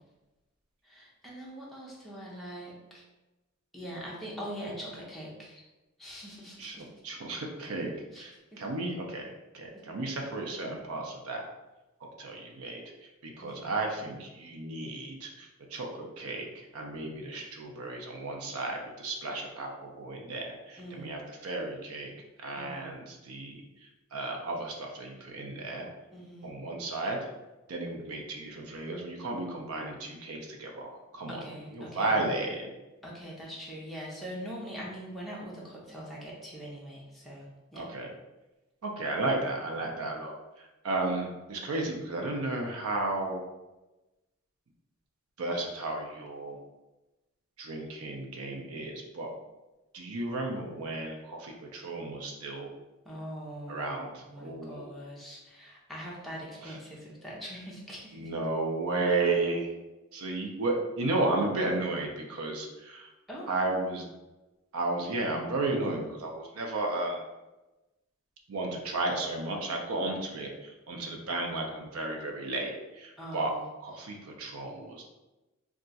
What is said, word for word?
And then what else do I like? Yeah, I think oh yeah, chocolate cake. Cho- chocolate cake. Can we, okay, okay. Can we separate certain parts of that cocktail you made? Because I think you need the chocolate cake and maybe the strawberries on one side with the splash of alcohol in there. Then we Mm, have the fairy cake mm, and the uh, other stuff that you put in there mm-hmm. on one side. Then it would make two different flavors, but you can't be combining two cakes together. Come on, Okay, you're okay, violating. okay, that's true. Yeah, so normally, I mean, when I order cocktails, I get two anyway. So, yeah. Okay. Okay, I like that. I like that a lot. Um, it's crazy because I don't know how versatile your drinking game is, but do you remember when Coffee Patron was still Oh around? my Oh, gosh. I have bad experiences with that drink. no way. So you what you know what? I'm a bit annoyed because Oh, I was I was yeah, I'm very annoyed because I was never um one to try it so much. I got onto it onto the bandwagon very, very late. But oh, Coffee Patron was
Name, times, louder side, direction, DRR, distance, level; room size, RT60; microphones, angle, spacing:
voice 1, 0.8-3.0 3.7-5.7 6.0-6.9 8.1-8.2 8.5-8.6 9.7-9.8 13.4-13.8 20.8-21.1 22.5-23.0 26.1-26.5 31.3-32.1 33.0-37.8 53.0-54.0 54.3-58.3 63.3-63.5 73.2-73.6, equal, ahead, -5 dB, 0.7 m, -42 dB
voice 2, 6.6-11.5 12.2-22.1 22.4-25.9 26.4-27.2 27.7-31.4 31.7-32.7 37.7-38.1 38.8-43.4 45.4-46.6 47.6-49.3 49.9-52.7 53.7-54.9 56.6-56.8 58.1-59.7 60.1-63.1 63.5-64.1 64.7-67.2 68.5-73.5 73.8-75.1, right 2 dB, 85° right, 1 dB, 0.5 m, -33 dB
2.3 x 2.3 x 3.9 m, 1.1 s
head